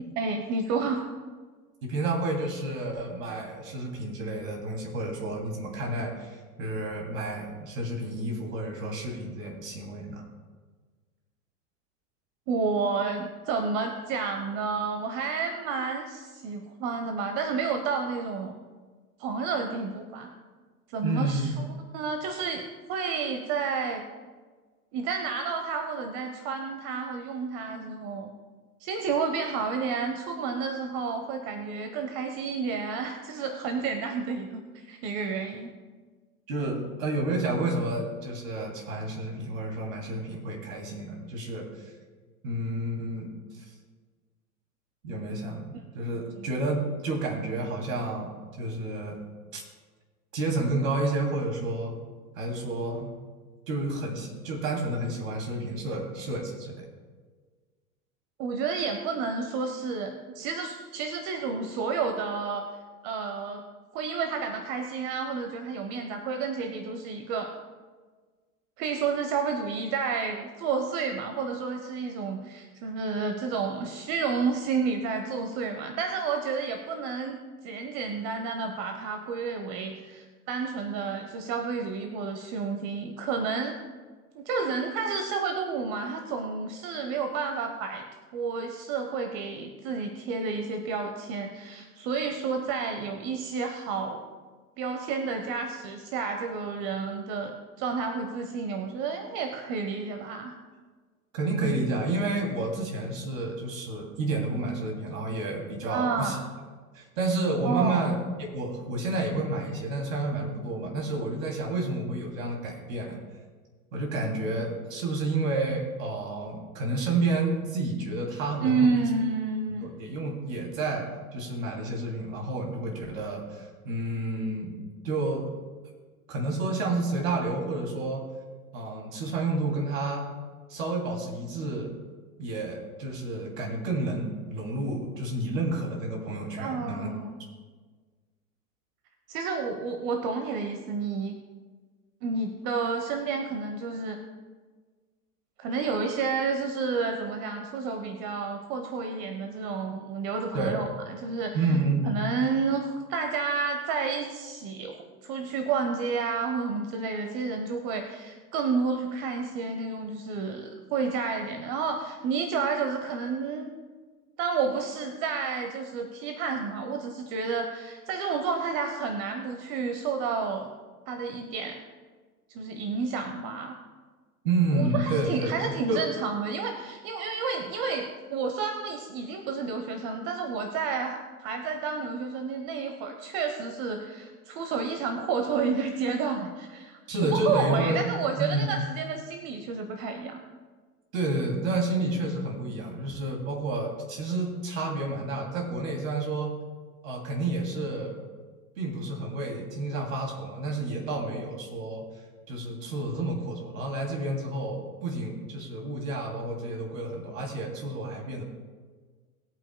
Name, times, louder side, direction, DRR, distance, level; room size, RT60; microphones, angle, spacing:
voice 1, 0.2-1.0 12.5-18.6 19.2-20.3 20.9-24.0 24.9-28.3 28.8-34.6 34.9-35.7 46.3-46.5 58.4-62.6 63.0-63.6 63.9-67.5 68.8-77.4 77.6-83.8 84.3-88.0 88.3-94.2 94.8-100.6 105.9-106.4 107.6-108.0 118.6-119.9 136.6-137.4 139.3-141.4 142.2-144.2 145.6-151.6 152.0-163.7 164.4-170.7 171.1-171.8 172.5-173.7 174.7-187.0 187.3-190.4, right 5 dB, 40° right, 5 dB, 1.0 m, -30 dB
voice 2, 1.9-10.2 21.0-21.5 36.5-41.9 42.4-43.7 45.0-45.7 45.9-49.2 49.5-49.6 50.3-51.9 52.4-53.1 53.7-56.8 101.3-106.4 106.9-108.1 108.5-113.2 113.9-118.9 119.8-125.5 126.3-128.2 128.7-130.3 130.7-131.9 132.4-137.1 150.5-150.9 151.5-152.2 174.4-176.1 187.1-188.7 191.1-196.5 197.0-198.2 198.8-202.0 202.5-208.4, right 2 dB, 60° right, 1 dB, 2.8 m, -30 dB
20.0 x 8.7 x 2.2 m, 1.4 s
figure-of-eight pair, 95°, 45 cm